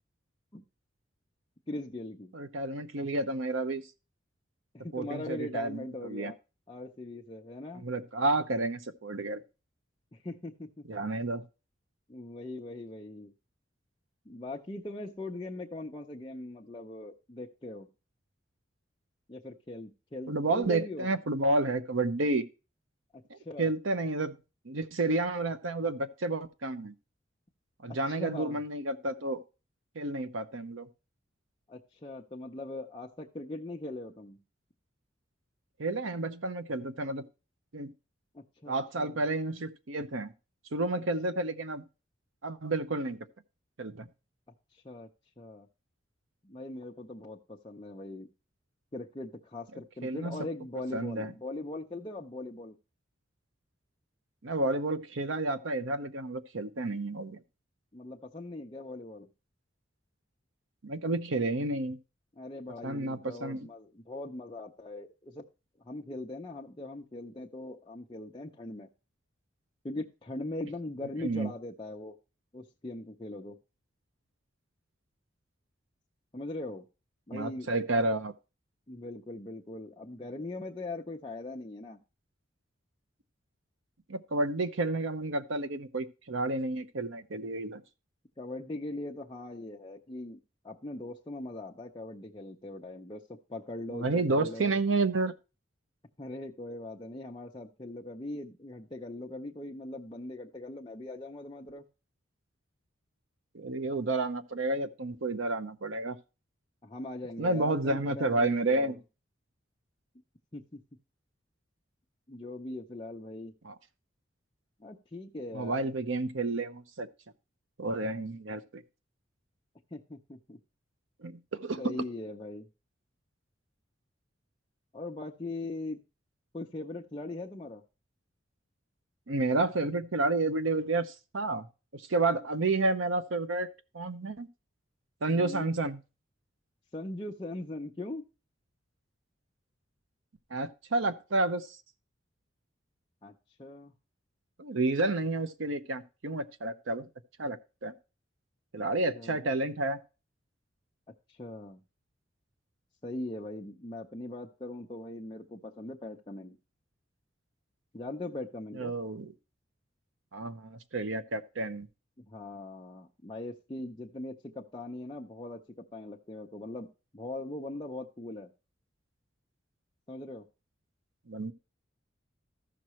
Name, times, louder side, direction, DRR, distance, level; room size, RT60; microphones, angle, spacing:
voice 1, 1.7-2.3 4.7-6.4 6.7-7.9 10.1-10.8 12.1-13.3 14.3-17.9 19.3-21.2 23.1-23.7 27.9-28.6 31.7-34.4 38.3-39.3 40.9-41.0 44.7-45.1 45.4-45.7 46.4-48.3 48.9-52.7 57.9-59.3 62.4-65.4 65.8-68.9 69.8-72.2 72.5-73.6 76.3-76.8 77.3-78.1 78.9-82.0 88.4-90.4 90.6-94.8 96.2-101.8 106.8-109.0 110.5-110.8 112.3-113.5 114.8-115.9 119.9-120.6 121.8-122.7 124.9-126.0 126.5-127.8 135.3-135.7 136.9-138.2 143.2-143.3 143.6-143.9 148.8-149.5 151.3-151.8 153.0-156.6 157.9-158.9 162.2-166.9 167.1-168.5 170.1-170.5, left 2 dB, 25° left, -2 dB, 0.7 m, -41 dB
voice 2, 2.3-3.8 4.9-6.3 7.8-9.4 10.9-11.4 20.3-22.5 23.3-24.4 24.6-26.9 27.8-29.4 30.0-30.9 35.8-37.3 37.7-37.9 38.7-40.3 40.7-41.8 42.4-43.2 43.8-44.1 50.0-50.4 50.9-51.3 54.4-57.4 60.8-62.0 62.8-63.7 71.2-71.5 77.3-78.3 84.1-87.8 93.9-95.3 103.5-106.2 107.4-109.0 113.6-113.7 115.5-117.1 117.8-118.8 121.2-121.9 129.3-131.7 131.9-133.7 133.9-134.5 135.2-136.0 140.5-141.8 144.6-147.1 147.4-147.9 148.7-150.0 158.7-159.3 160.3-161.9 171.3-171.5, right 2 dB, 90° right, 11 dB, 0.8 m, -30 dB
14.0 x 6.0 x 3.1 m, 0.31 s
head